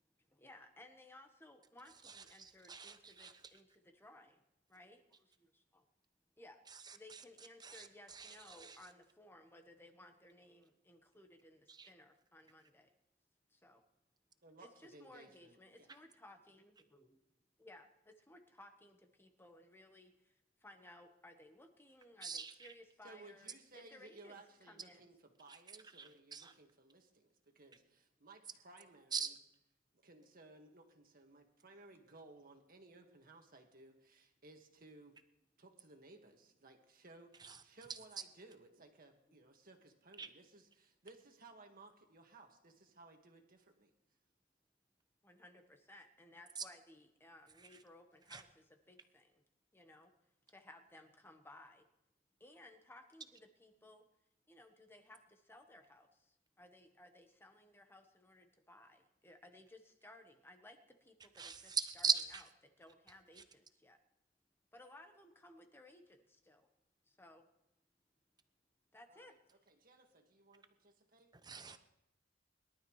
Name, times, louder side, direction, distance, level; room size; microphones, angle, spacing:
voice 1, 0.3-4.4 4.7-5.8 6.4-6.6 6.9-12.9 13.5-13.8 14.6-17.2 17.6-24.4 24.7-25.1 45.2-49.4 49.7-50.1 50.5-51.8 52.4-54.0 54.5-62.1 62.8-64.0 64.7-66.7 67.0-67.5 68.9-69.6, left 1 dB, 10° left, 1.2 m, -60 dB
voice 2, 2.0-3.5 6.7-8.9 11.7-11.9 22.2-22.7 25.5-26.5 29.1-29.3 37.4-37.6 37.9-38.0 40.2-40.3 46.6-46.7 47.6-47.8 48.3-48.4 61.3-62.4 63.4-63.5 71.3-71.8, right 5 dB, 20° right, 0.8 m, -42 dB
voice 3, 14.4-15.9 23.0-29.2 29.9-35.2 35.6-43.9 69.1-69.4 69.7-71.3 71.6-71.8, right 2 dB, 50° right, 1.8 m, -60 dB
22.0 x 12.0 x 3.2 m
head